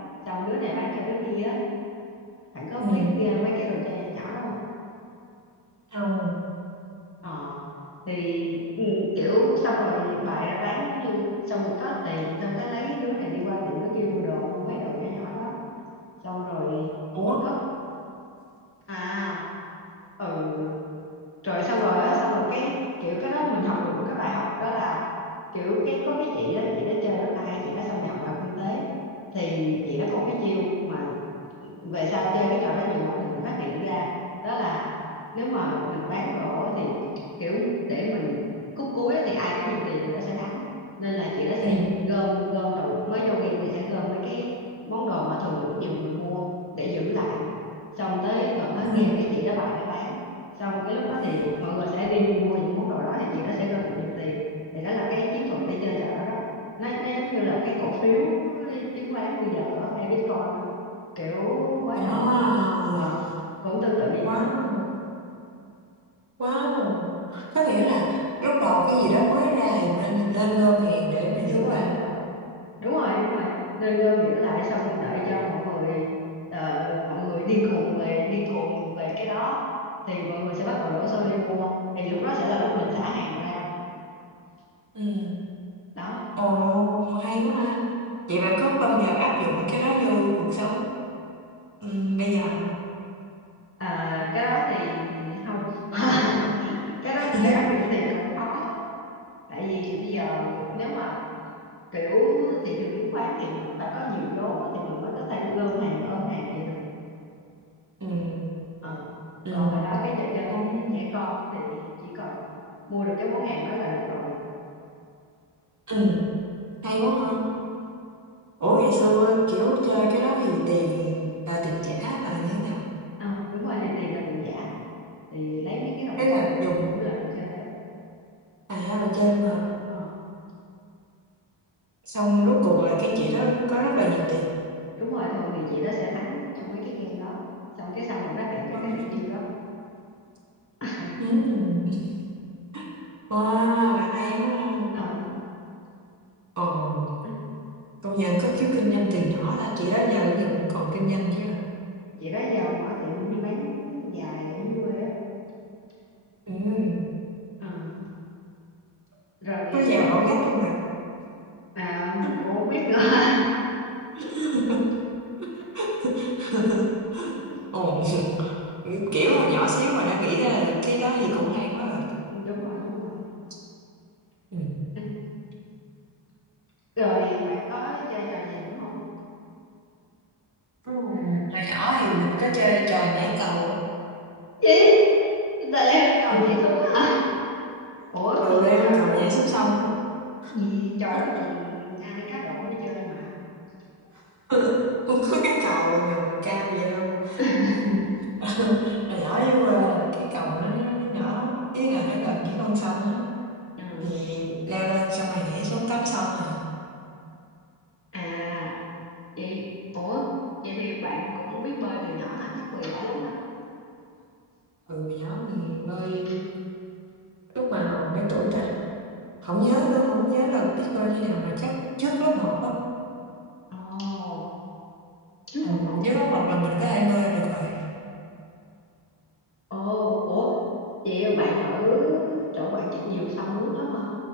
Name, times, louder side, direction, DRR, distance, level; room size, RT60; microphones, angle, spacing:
voice 1, 0.2-1.6 2.5-4.5 7.2-7.6 8.1-15.5 16.2-16.9 17.4-17.5 18.9-19.4 20.2-20.7 21.4-22.7 23.0-25.0 25.5-28.8 29.3-31.1 31.6-34.1 34.4-34.9 35.3-36.9 37.4-38.4 38.8-40.6 41.0-44.5 44.9-46.4 46.7-47.4 48.0-50.2 50.6-54.4 54.7-56.4 56.8-60.7 61.2-62.5 62.9-63.2 63.6-64.4 71.5-72.2 72.8-73.5 73.8-76.1 76.5-79.6 80.1-81.7 81.9-83.6 85.9-86.2 88.3-88.4 93.8-95.6 95.9-98.8 99.5-101.2 101.9-106.8 108.8-109.1 109.5-112.5 112.9-114.3 117.2-117.3 118.7-118.8 123.2-124.7 125.3-126.5 126.9-127.7 129.5-130.1 135.0-137.4 137.8-139.5 140.8-141.1 144.9-145.3 147.2-147.3 152.2-155.1 157.6-158.0 159.4-160.2 161.7-163.5 164.2-164.3 172.3-173.2 174.9-175.1 177.0-178.9 184.6-185.0 185.6-187.2 188.1-189.2 190.5-193.3 197.4-197.8 203.8-204.1 208.1-208.7 209.4-209.6 209.9-210.2 210.6-213.3 216.3-216.4 223.7-224.4 225.5-226.0 229.7-230.5 231.0-234.1, left 1 dB, 25° left, -5 dB, 1.5 m, -27 dB
voice 2, 2.8-3.1 5.9-6.3 17.1-17.4 41.6-42.0 48.8-49.1 62.0-63.3 64.2-64.9 66.4-72.0 82.9-83.0 84.9-85.4 86.4-87.8 88.3-90.9 91.8-92.7 97.2-97.6 108.0-108.5 109.4-109.9 110.5-111.0 115.9-116.2 116.8-117.4 118.6-122.8 126.2-126.9 128.7-129.6 132.1-134.4 138.7-139.1 141.2-142.0 142.7-142.9 143.3-144.9 146.6-147.2 148.0-151.6 156.5-157.1 159.7-160.8 162.2-162.3 164.2-164.8 165.4-165.5 165.7-166.8 167.1-167.4 167.7-168.6 168.8-172.0 174.5-174.7 180.8-183.8 188.4-189.9 190.4-190.5 194.5-194.8 195.1-197.4 197.8-198.0 198.4-203.2 204.0-206.6 214.9-216.4 217.5-218.7 219.4-222.7 225.6-227.8, right 1 dB, 35° right, -5 dB, 1.2 m, -24 dB
6.6 x 4.0 x 6.1 m, 2.4 s
wide cardioid pair, 145°, 48 cm